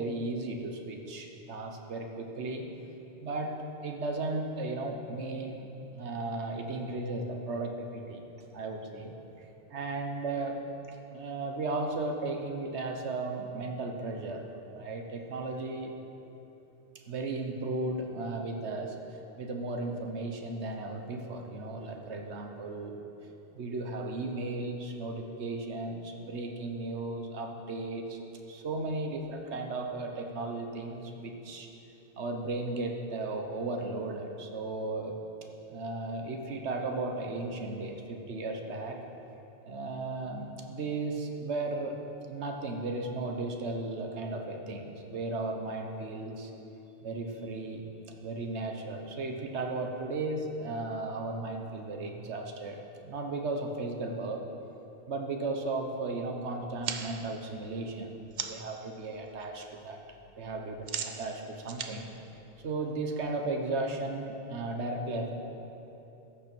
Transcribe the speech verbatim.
very easy to switch task very quickly, but it doesn't you know mean uh, it increases the productivity, I would say. And uh, uh, we also taking it as a mental pressure, right? Technology very improved uh, with us with more information than ever before, you know, like for example, we do have emails, notifications, breaking news, updates, so many different kind of uh, technology things which our brain get uh, overloaded. So uh, if we talk about the ancient days fifty years back, uh, these were nothing, there is no digital kind of a things where our mind feels very free, very natural. So if we talk about today's, uh, our mind feel very exhausted, not because of physical work, but because of uh, you know constant mental simulation. We have to be attached to that. We have to be attached to something. So this kind of exhaustion uh, directly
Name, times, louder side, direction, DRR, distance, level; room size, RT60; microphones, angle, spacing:
voice 1, 0.0-2.7 3.2-3.6 3.8-8.2 8.5-9.1 9.7-10.6 10.9-14.5 14.7-15.9 17.1-19.0 19.4-23.0 23.5-28.2 28.5-31.7 32.2-35.2 35.7-39.0 39.6-42.0 42.2-46.5 47.0-47.9 48.2-52.8 53.0-54.4 55.1-60.0 60.4-62.1 62.6-65.3, right 2 dB, 85° right, 3 dB, 1.3 m, -35 dB
sound 1, 56.6-58.8 59.2-59.6 59.9-63.1, right 7 dB, 50° right, 0.6 m, -40 dB
14.5 x 6.6 x 6.1 m, 3.0 s
omnidirectional pair, 1.1 m